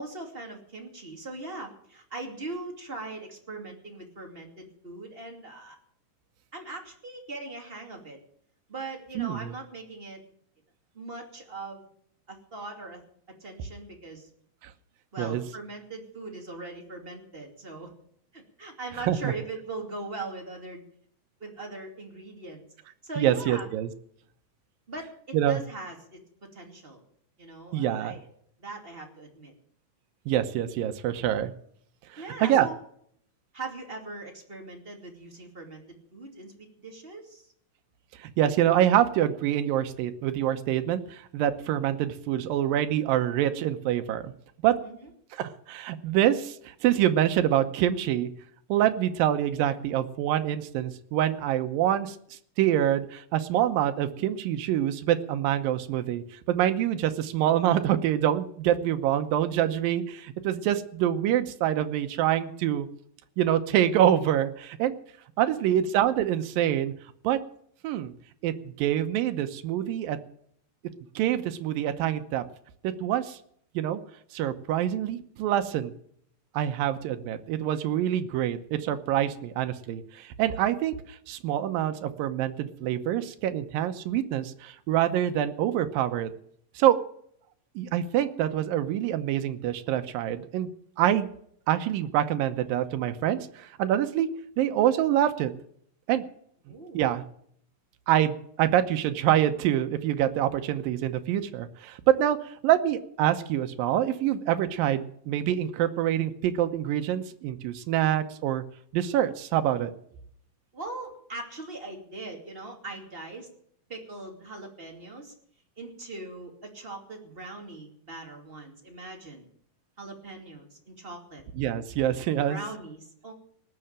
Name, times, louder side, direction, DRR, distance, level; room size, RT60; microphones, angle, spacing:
voice 1, 0.0-5.8 6.5-8.2 8.7-10.2 10.9-11.9 12.3-13.0 13.4-14.3 15.1-17.9 18.3-20.8 21.4-22.6 23.0-23.7 24.9-27.0 27.4-28.2 28.6-29.5 32.2-32.7 33.5-37.5 44.8-45.0 65.4-65.7 96.7-97.1 110.7-113.5 113.9-115.3 115.8-119.5 120.0-121.4 122.5-123.3, right 2 dB, 20° right, 2 dB, 2.3 m, -40 dB
voice 2, 9.2-9.5 15.2-15.4 19.1-19.3 23.2-23.9 25.3-25.6 27.7-28.2 30.3-31.5 32.1-32.7 38.2-44.3 44.6-44.8 45.3-48.3 48.7-52.2 52.6-62.9 63.4-64.9 65.4-66.9 67.2-67.4 67.8-68.1 68.4-70.2 71.2-72.5 72.8-73.4 73.7-74.0 74.3-75.9 76.5-86.3 86.8-87.0 87.8-90.7 91.0-91.3 91.7-94.3 94.6-95.5 96.1-96.2 96.9-97.2 98.1-108.6 108.9-109.9 121.6-122.6, right 11 dB, 85° right, 8 dB, 2.7 m, -26 dB
19.0 x 6.9 x 8.9 m, 0.65 s
omnidirectional pair, 4.0 m